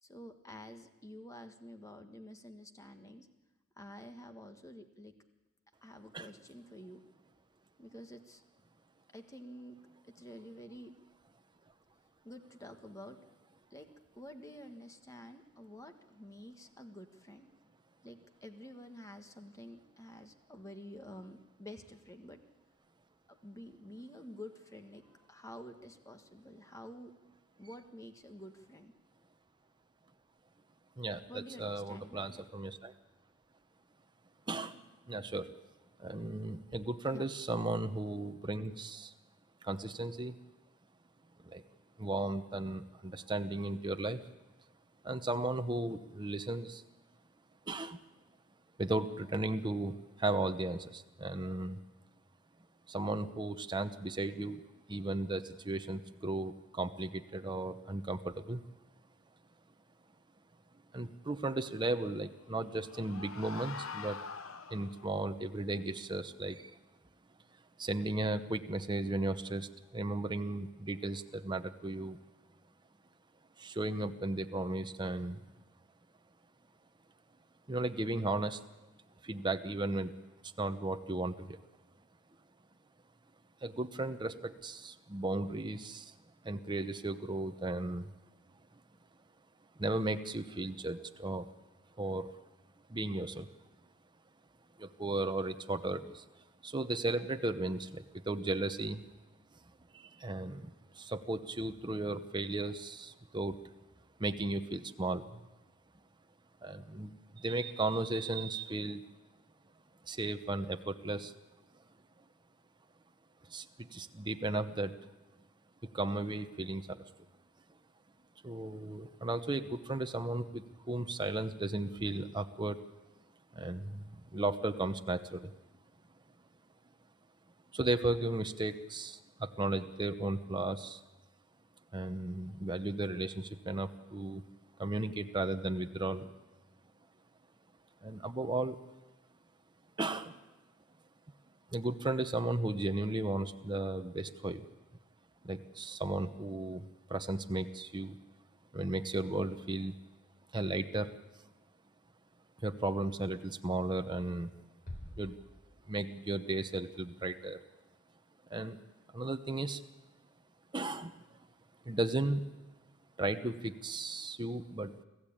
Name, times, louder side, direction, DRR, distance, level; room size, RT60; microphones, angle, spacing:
voice 1, 0.0-3.3 3.8-5.1 5.8-7.0 7.8-8.4 9.1-10.9 12.2-13.2 13.7-13.9 14.1-17.5 18.0-22.4 23.3-27.1 27.6-28.9 31.3-32.4 37.1-37.2, left 1 dB, 15° left, 7 dB, 1.5 m, -50 dB
voice 2, 31.0-32.9 34.5-34.8 35.1-35.5 36.0-39.1 39.6-40.4 41.4-41.6 42.0-44.2 45.0-46.8 47.7-48.0 48.8-51.8 52.9-54.6 54.9-58.6 60.9-64.2 64.7-66.7 67.8-72.2 73.6-75.5 77.7-78.6 79.2-80.2 80.6-81.6 83.6-86.1 86.4-88.1 89.8-91.5 92.0-92.3 92.9-93.5 94.8-96.2 96.6-99.0 99.9-103.6 104.2-105.4 106.6-109.0 110.1-111.3 113.5-115.1 115.8-117.1 118.4-122.8 123.5-125.5 127.7-131.0 131.9-134.4 134.8-136.3 138.0-138.8 140.0-140.4 141.7-144.7 145.4-148.2 148.7-150.0 150.5-151.2 152.6-154.5 155.2-155.4 155.9-157.6 158.5-158.8 159.1-159.8 160.7-161.2 161.8-162.4 163.2-164.9, right 2 dB, 20° right, 8 dB, 0.9 m, -35 dB
sound 1, 62.3-65.3, left 5 dB, 70° left, 1.0 m, -45 dB
sound 2, 154.9-156.5, left 1 dB, 40° left, 4.2 m, -48 dB
25.0 x 15.5 x 8.8 m, 1.1 s
head